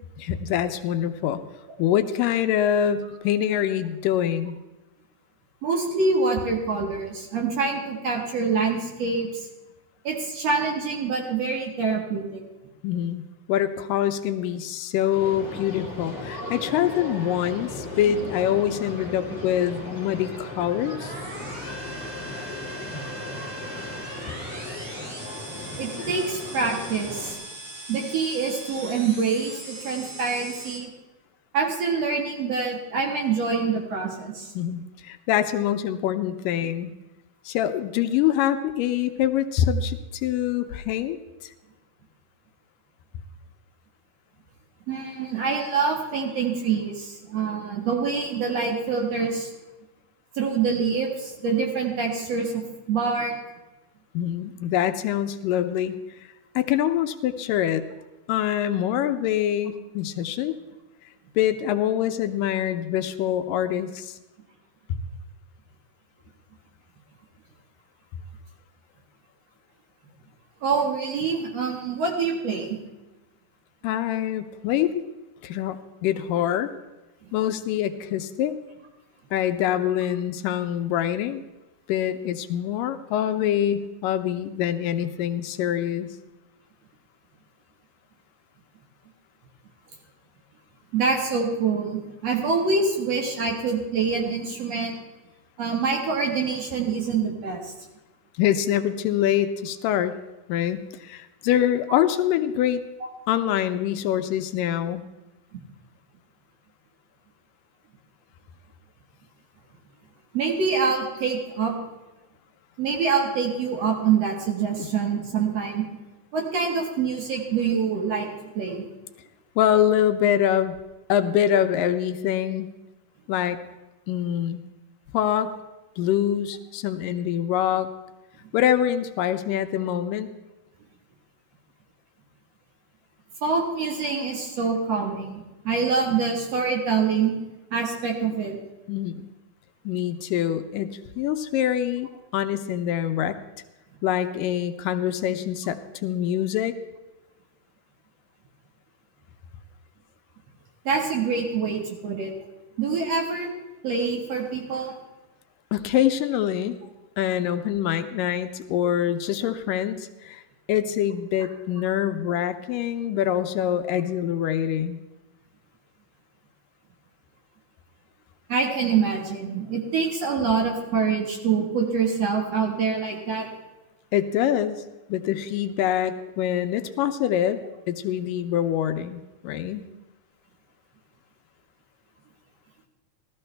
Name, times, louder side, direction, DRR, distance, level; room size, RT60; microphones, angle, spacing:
voice 1, 0.2-1.4 1.8-4.6 12.8-13.2 13.5-21.1 34.6-36.9 37.5-41.5 54.1-56.0 56.6-57.8 58.3-60.6 61.4-64.2 64.9-65.0 73.8-75.0 75.4-75.8 76.0-76.7 77.3-78.6 79.3-81.4 81.9-86.1 98.4-100.1 100.5-102.8 103.3-105.0 119.6-120.8 121.1-122.7 123.3-123.6 124.1-124.6 125.1-125.5 126.0-127.9 128.5-130.3 138.9-139.3 139.9-143.4 144.0-145.8 146.0-146.8 155.7-156.8 157.2-160.4 160.7-165.0 174.1-174.8 175.1-177.6 177.9-179.9, left 10 dB, 85° left, 9 dB, 2.2 m, -25 dB
voice 2, 5.6-9.5 10.0-12.4 25.8-27.4 27.9-30.9 31.5-34.5 44.9-49.5 50.4-52.6 52.9-53.4 70.6-72.8 90.9-95.0 95.6-97.7 110.3-111.8 112.8-115.8 116.3-118.3 118.6-118.9 133.4-135.3 135.6-137.3 137.7-138.6 150.9-152.3 152.8-153.5 153.8-154.9 168.5-173.5, right 5 dB, 55° right, 0 dB, 2.4 m, -25 dB
sound 1, 15.1-27.3, left 2 dB, 20° left, 3.3 m, -36 dB
sound 2, 21.0-30.8, right 1 dB, 35° right, 2.6 m, -39 dB
16.5 x 13.0 x 3.3 m, 1.1 s
omnidirectional pair, 3.9 m